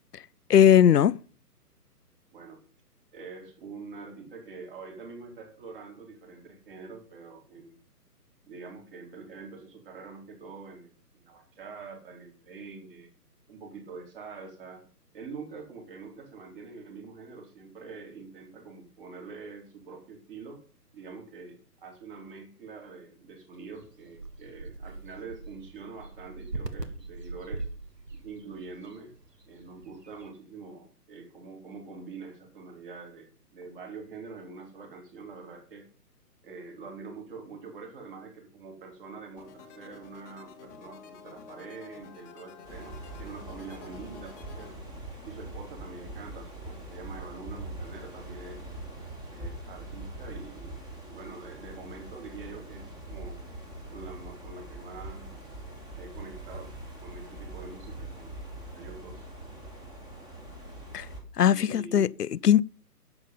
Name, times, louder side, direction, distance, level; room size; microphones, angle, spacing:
voice 1, 0.5-1.2 60.9-61.1 61.4-62.6, left 9 dB, 75° left, 0.6 m, -19 dB
voice 2, 2.3-2.6 3.1-7.8 8.4-13.1 13.5-14.8 15.1-20.6 20.9-27.7 28.1-29.1 29.5-35.9 36.4-44.8 45.2-48.6 49.3-53.4 53.9-55.4 55.9-59.2 61.4-62.1, right 4 dB, 35° right, 4.2 m, -45 dB
sound 1, 23.5-30.3, right 2 dB, 90° right, 1.7 m, -41 dB
sound 2, 39.4-44.7, left 7 dB, 10° left, 0.9 m, -50 dB
sound 3, 42.6-61.2, right 1 dB, 10° right, 1.6 m, -42 dB
10.5 x 8.1 x 5.5 m
figure-of-eight pair, 140°, 48 cm